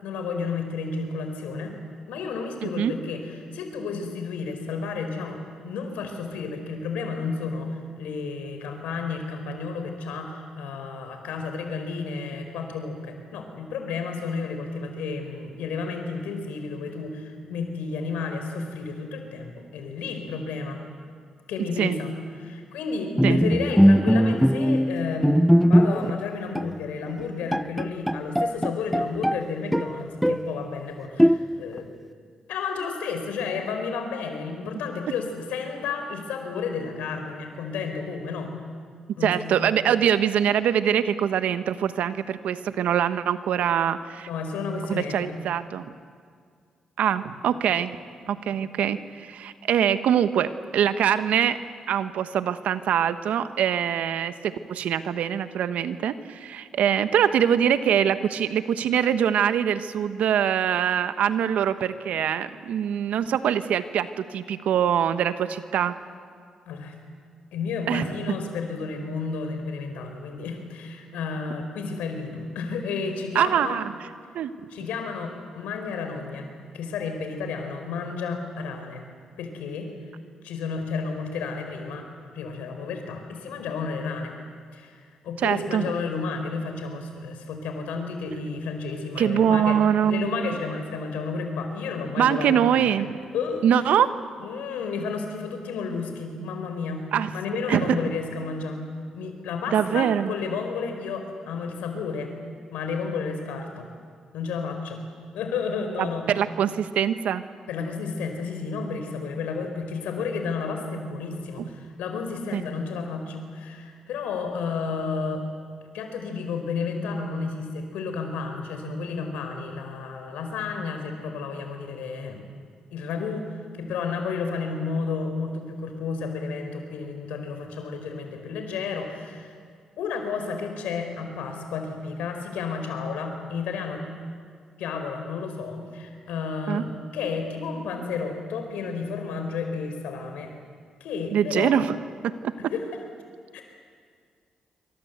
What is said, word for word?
non la vogliono mettere in circolazione, ma io non mi spiego il Mhm. perché. Se tu vuoi sostituire e salvare, diciamo, non far soffrire, perché il problema non sono le campagne, il campagnolo che ha a casa tre galline e quattro mucche, no, il problema sono le coltiva- eh, gli allevamenti intensivi dove tu metti gli animali a soffrire tutto il tempo ed è lì il problema che mi Sì, pesa. Quindi sì. preferirei tranquillamente, se eh, vado a mangiarmi un hamburger e l'hamburger quello lì ha lo stesso sapore dell'hamburger del McDonald's, che poi va bene, poi, eh, e lo mangio lo stesso, cioè va- mi va bene. L'importante è che io senta il sapore della carne, mi accontento come, no? Non si Certo, fa. vabbè, oddio, bisognerebbe vedere che cosa ha dentro, forse è anche per questo che non l'hanno ancora No, è solo una questione etica. commercializzato. Ah, ok, ok, ok. Eh, comunque, la carne ha un posto abbastanza alto, eh, se cucinata bene, naturalmente. Eh, però ti devo dire che la cuci- le cucine regionali del sud eh, hanno il loro perché. eh. Mm, Non so quale sia il piatto tipico della tua città. Allora, il mio è un paesino sperduto nel mondo del Beneventano, quindi eh, qui si fa il vino. E ci chiamano, Ah, ci chiamano Magna Ranogna, che sarebbe in italiano mangia rane, perché ci sono- c'erano molte rane prima, prima c'era povertà e si mangiavano le rane. Oppure si certo, mangiavano le lumache, noi facciamo, sfottiamo tanto i, i francesi, ma che le lumache, le buono. lumache ce le, se le mangiavano pure qua. Io non ho mai Ma anche provato. noi? Uh, No? mm, mi fanno schifo tutti i molluschi, mamma mia, Ah, ma nemmeno le vongole riesco a mangiare. Mi- la pasta davvero? con le vongole, io amo il sapore, ma le vongole le scarto, non ce la faccio. Ma No, per no. la consistenza? Per la consistenza, sì, sì, non per il sapore, per la- perché il sapore che danno alla pasta è buonissimo. La consistenza Sì. non ce la faccio. Però eh, il piatto tipico beneventano non esiste, è quello campano, cioè sono quelli campani, la lasagna, se proprio la vogliamo dire, che il ragù, che però a Napoli lo fanno in un modo molto più corposo, a Benevento qui nei dintorni lo facciamo leggermente più leggero. Una cosa che c'è a Pasqua tipica si chiama ciaola, in italiano piavola, non lo so, Ah? eh, che è tipo un panzerotto pieno di formaggio e salame, che però Leggero?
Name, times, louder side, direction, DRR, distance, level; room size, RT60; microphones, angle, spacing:
voice 1, 0.0-1.7 2.1-20.8 21.5-22.1 22.4-31.9 32.5-38.5 39.2-39.4 44.3-45.4 66.7-66.9 67.5-73.8 74.7-79.0 79.4-79.9 80.4-82.1 82.3-84.4 84.7-89.8 90.1-92.9 93.3-93.7 94.4-98.8 99.1-102.3 102.7-103.9 104.3-105.0 105.3-106.3 107.7-115.5 115.9-122.5 122.9-129.5 130.0-134.0 134.8-136.9 137.1-140.5 141.0-141.8 142.6-142.9 143.5-143.6, left 5 dB, 80° left, 5 dB, 4.6 m, -32 dB
voice 2, 2.6-2.9 21.8-22.0 23.2-23.4 39.2-44.3 44.9-45.9 47.0-47.9 48.3-51.6 51.9-66.0 67.9-68.1 73.3-73.9 74.3-74.5 85.4-85.8 89.2-90.5 92.2-93.2 93.6-94.1 97.1-97.3 97.7-98.0 99.7-100.3 106.0-107.4 112.5-112.6 136.7-136.8 141.3-142.0 142.4-142.6, right 9 dB, 75° right, 11 dB, 1.3 m, -23 dB
Bowed string instrument, 23.2-26.2 26.5-26.8 27.2-27.3 27.5-29.4 29.7-30.5 31.2-31.8, equal, ahead, 0.6 m, -20 dB
27.0 x 24.5 x 8.2 m, 2.1 s
supercardioid pair, 50°, 2 cm